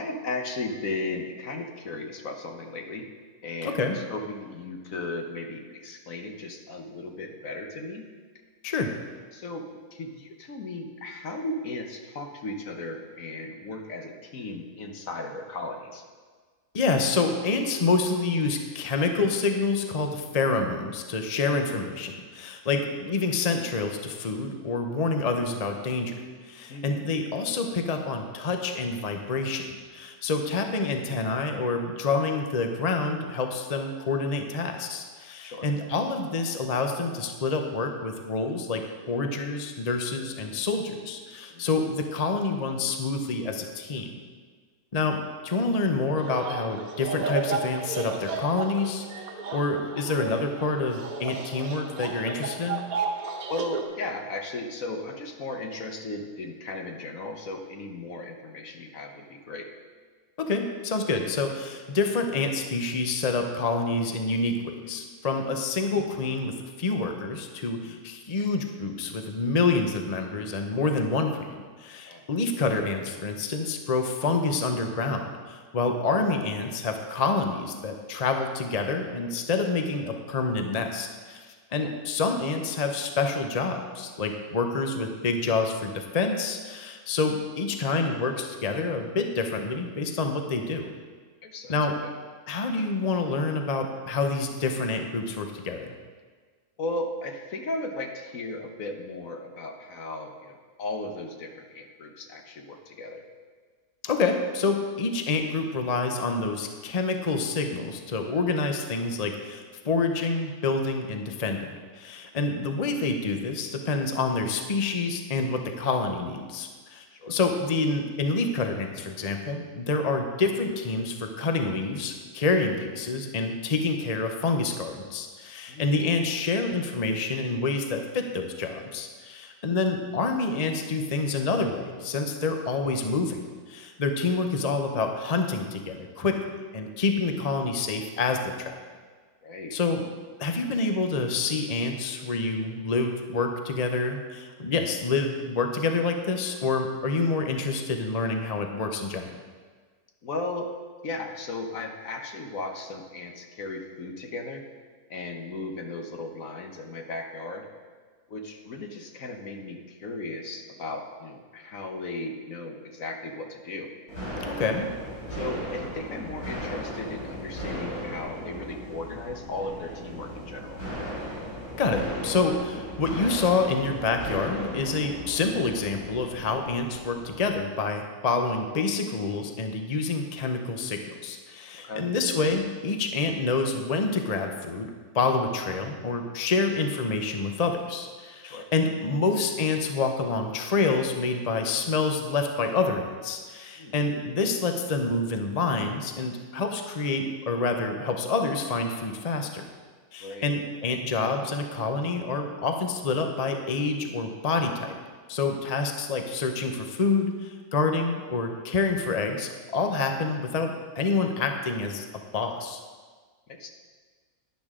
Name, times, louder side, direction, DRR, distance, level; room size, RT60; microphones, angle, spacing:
voice 1, 0.0-3.1 3.4-8.0 9.3-16.0 26.7-27.0 35.4-35.7 41.5-41.7 53.5-59.7 67.8-68.0 72.1-72.2 81.8-81.9 91.4-91.7 96.8-103.2 117.1-117.3 125.7-125.9 139.4-139.7 150.2-150.7 151.0-154.6 155.1-157.6 158.3-163.9 165.3-170.8 181.9-182.1 188.4-188.7 193.8-194.0 200.2-200.5 213.5-213.7, left 2 dB, 65° left, 3 dB, 1.4 m, -36 dB
voice 2, 3.6-4.0 8.6-9.0 16.7-26.2 26.4-44.1 44.9-49.0 49.5-52.9 60.4-90.9 91.7-92.0 92.5-96.0 104.0-111.7 111.9-133.4 133.7-136.4 136.7-138.7 139.7-140.1 140.4-149.3 164.4-164.9 171.8-199.7 200.1-205.0 205.3-212.0 212.3-212.8, left 3 dB, 35° left, 5 dB, 0.7 m, -27 dB
sound 1, 46.2-53.8, right 4 dB, 75° right, 1.5 m, -33 dB
sound 2, 164.1-177.5, equal, 90° left, 4.4 m, -37 dB
11.5 x 10.5 x 3.7 m, 1.5 s
omnidirectional pair, 1.5 m